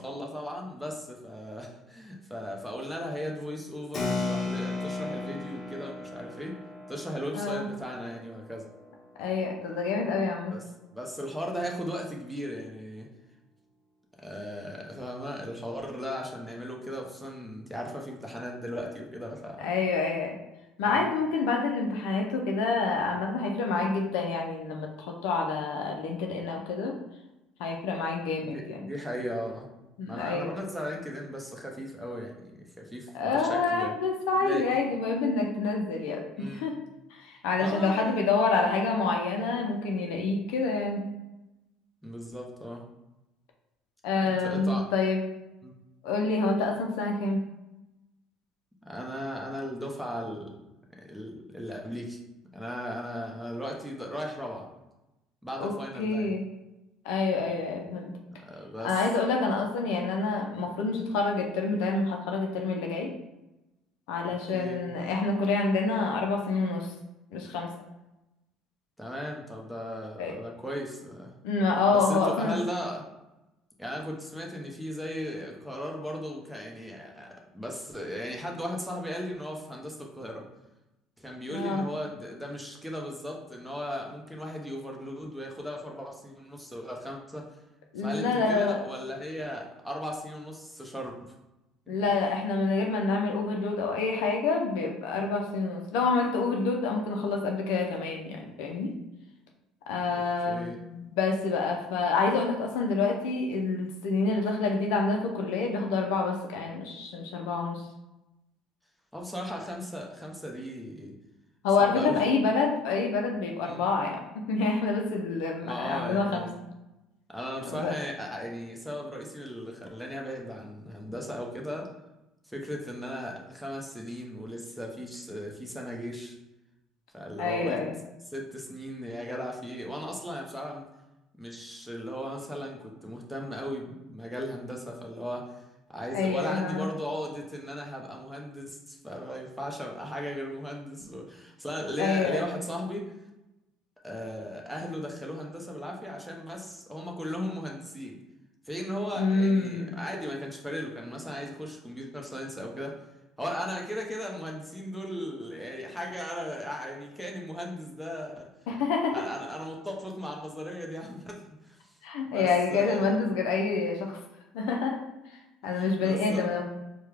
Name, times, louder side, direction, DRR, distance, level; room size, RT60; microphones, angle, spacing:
voice 1, 0.0-6.6 6.9-8.7 10.5-10.6 10.9-13.1 14.2-19.7 20.8-21.0 28.4-29.7 30.1-33.9 34.4-34.7 36.4-36.7 37.6-38.2 42.0-42.8 44.2-44.8 45.6-45.7 48.8-50.6 51.0-52.2 52.5-54.7 55.4-56.4 58.3-59.0 64.3-64.8 69.0-71.3 71.9-73.0 73.8-80.4 81.2-87.5 88.0-91.3 91.9-92.0 100.5-100.8 109.1-111.1 111.8-112.2 113.6-113.8 115.6-116.6 117.3-121.9 122.4-126.3 127.1-127.8 128.3-130.9 131.4-135.6 135.9-143.1 144.0-148.2 148.7-153.0 153.4-158.5 159.1-161.8 162.3-163.2 165.8-166.4, equal, ahead, -1 dB, 1.0 m, -37 dB
Keyboard (musical), 3.9-10.0, left 3 dB, 45° left, 0.9 m, -36 dB
voice 2, 7.3-7.6 9.2-10.5 19.6-20.4 20.8-27.0 27.6-28.8 30.0-30.5 33.1-36.8 37.1-41.1 44.0-45.2 46.0-47.5 55.6-56.4 57.0-58.1 58.8-63.1 64.1-66.9 67.3-67.7 70.2-70.3 71.4-72.6 81.5-81.9 87.9-88.8 91.9-98.9 99.9-107.8 111.6-116.5 117.6-117.9 127.4-127.9 136.1-136.9 142.0-142.4 149.2-150.0 158.7-159.1 162.0-164.2 164.5-165.0 165.6-166.6, left 4 dB, 70° left, 2 dB, 0.5 m, -27 dB
4.4 x 2.3 x 3.3 m, 0.96 s
hypercardioid pair, 60°, 0 cm